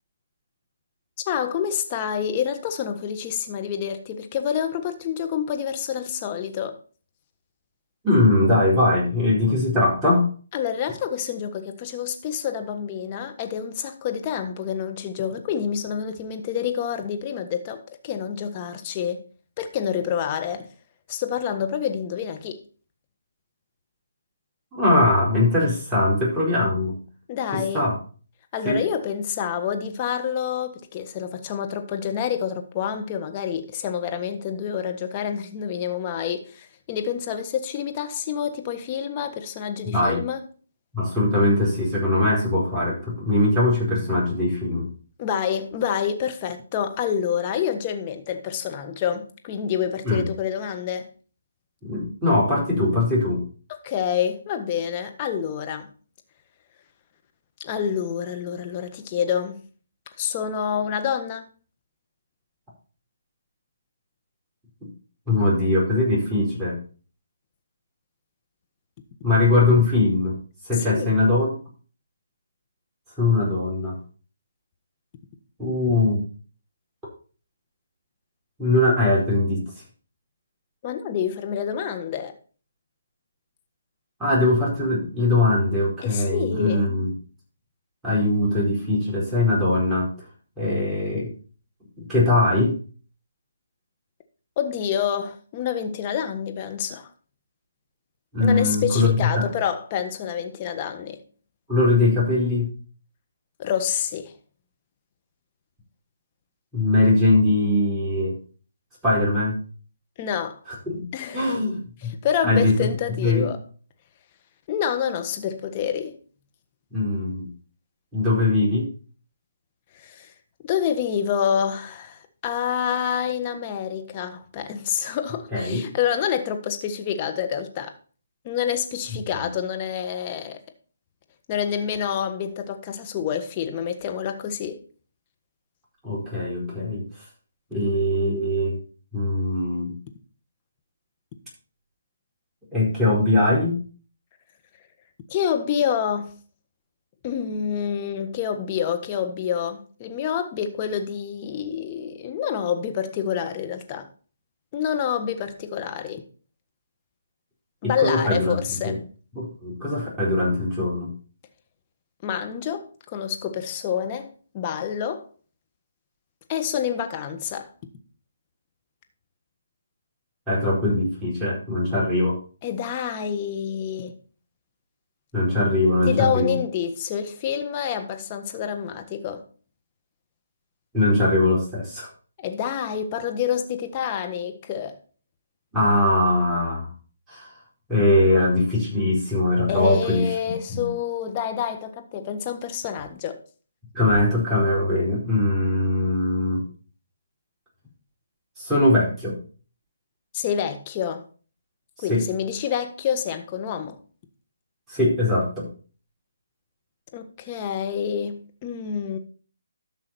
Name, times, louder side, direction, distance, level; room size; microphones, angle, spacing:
voice 1, 1.3-6.8 10.5-19.2 19.6-20.7 21.1-22.6 27.3-27.9 28.5-40.4 45.2-51.1 53.8-55.9 57.6-59.6 60.2-61.4 70.9-71.1 80.8-82.3 86.0-86.9 94.6-97.1 98.4-101.2 103.6-104.3 110.2-110.6 111.1-111.5 112.2-113.6 114.7-116.1 119.9-120.3 120.6-127.9 128.4-130.6 131.5-134.8 145.3-146.3 147.2-154.1 154.7-156.2 157.8-159.0 162.2-165.2 166.5-167.7 172.6-174.1 176.1-179.4 182.4-185.0 189.7-193.4 200.3-201.3 202.0-204.0 207.1-209.2, left 8 dB, 30° left, 1.4 m, -27 dB
voice 2, 8.0-10.3 24.7-27.0 27.5-27.9 28.6-28.8 39.8-40.2 40.9-44.9 50.0-50.2 51.8-53.4 65.3-66.8 69.2-70.4 70.6-71.5 73.2-74.0 75.6-76.2 78.6-79.6 84.2-87.1 88.0-90.1 90.6-91.3 92.0-92.7 98.3-99.4 101.7-102.7 106.7-108.4 109.0-109.6 110.8-111.0 111.3-112.9 113.2-113.5 116.9-117.5 118.1-118.9 125.5-125.8 129.4-129.5 136.0-137.0 137.7-138.8 139.1-139.9 142.7-143.7 158.0-158.5 158.8-159.0 159.3-161.1 170.5-172.4 175.3-176.6 180.9-182.1 185.7-186.9 187.3-187.5 187.9-190.3 190.7-190.8 193.9-196.6 198.6-199.4 202.1-202.2 204.9-205.7, left 2 dB, 10° right, 4.7 m, -21 dB
13.0 x 6.1 x 4.3 m
figure-of-eight pair, 150°, 0 cm